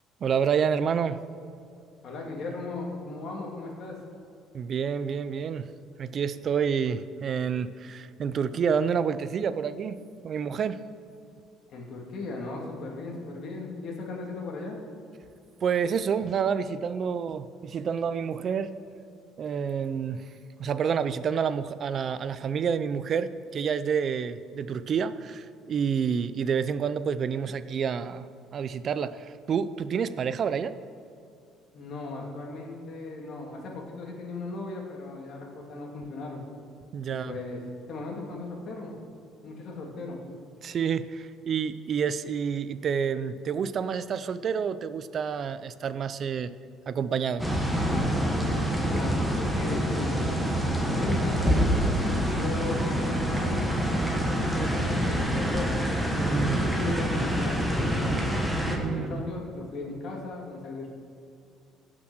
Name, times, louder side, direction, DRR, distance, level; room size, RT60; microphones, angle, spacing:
voice 1, 0.2-1.2 4.5-5.7 6.0-10.8 15.6-18.7 19.4-20.3 20.6-28.3 28.5-30.8 36.9-37.4 40.6-46.5 46.9-47.5 56.2-56.7 58.7-59.2, right 7 dB, 40° right, 14 dB, 0.4 m, -28 dB
voice 2, 2.0-4.0 11.7-14.8 31.7-36.4 37.1-39.0 39.4-40.2 48.8-55.8 56.5-58.2 58.6-60.9, left 3 dB, 45° left, 0 dB, 2.3 m, -37 dB
sound 1, 47.4-58.8, equal, ahead, 1.3 m, -26 dB
16.5 x 6.1 x 6.2 m, 2.5 s
cardioid pair, 150°, 0 cm